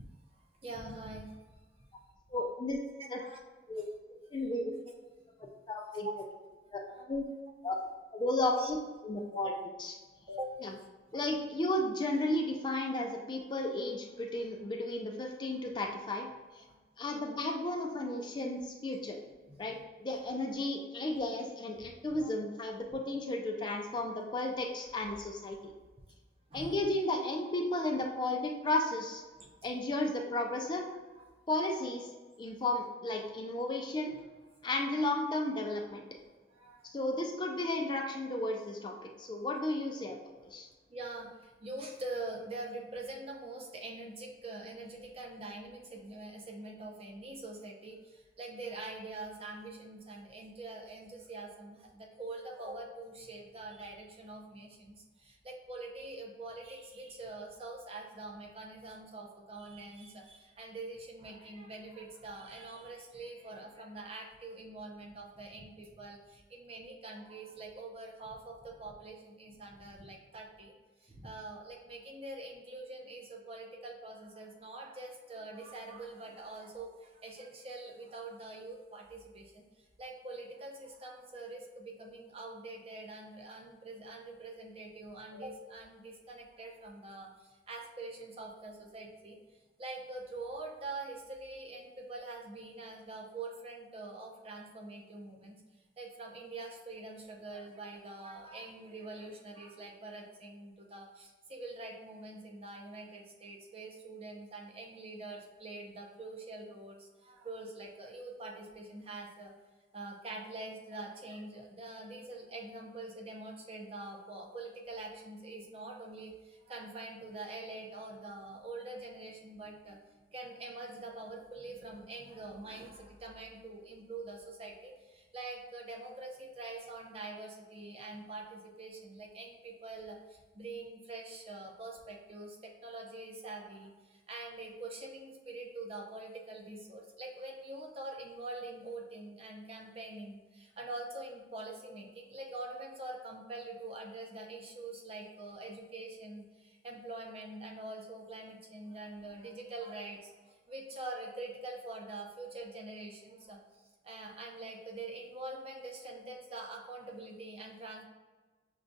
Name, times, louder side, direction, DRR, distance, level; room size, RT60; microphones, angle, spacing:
voice 1, 0.0-1.6 3.2-3.4 3.8-3.9 4.4-4.8 5.4-5.5 6.0-6.1 6.9-7.1 8.5-8.7 9.3-9.5 10.3-10.6 16.7-16.8 19.4-19.8 21.8-22.3 26.5-26.8 29.4-29.5 31.2-31.3 36.5-36.9 38.9-39.0 40.9-70.7 71.0-89.4 89.8-95.6 96.0-109.5 109.9-120.0 120.3-158.0, right 2 dB, 35° right, 1 dB, 0.6 m, -45 dB
voice 2, 2.3-2.8 3.1-3.2 3.7-3.8 4.3-4.7 5.7-6.1 6.7-6.8 7.1-7.2 7.6-7.7 8.1-8.8 9.0-9.5 9.8-9.9 10.6-10.7 11.1-16.3 16.6-16.7 17.0-19.2 19.6-25.6 26.5-29.2 29.6-30.8 31.5-32.1 32.4-34.1 34.6-36.1 36.9-40.2 40.5-40.7, left 2 dB, 25° left, 2 dB, 0.4 m, -33 dB
6.2 x 2.3 x 2.6 m, 1.3 s
head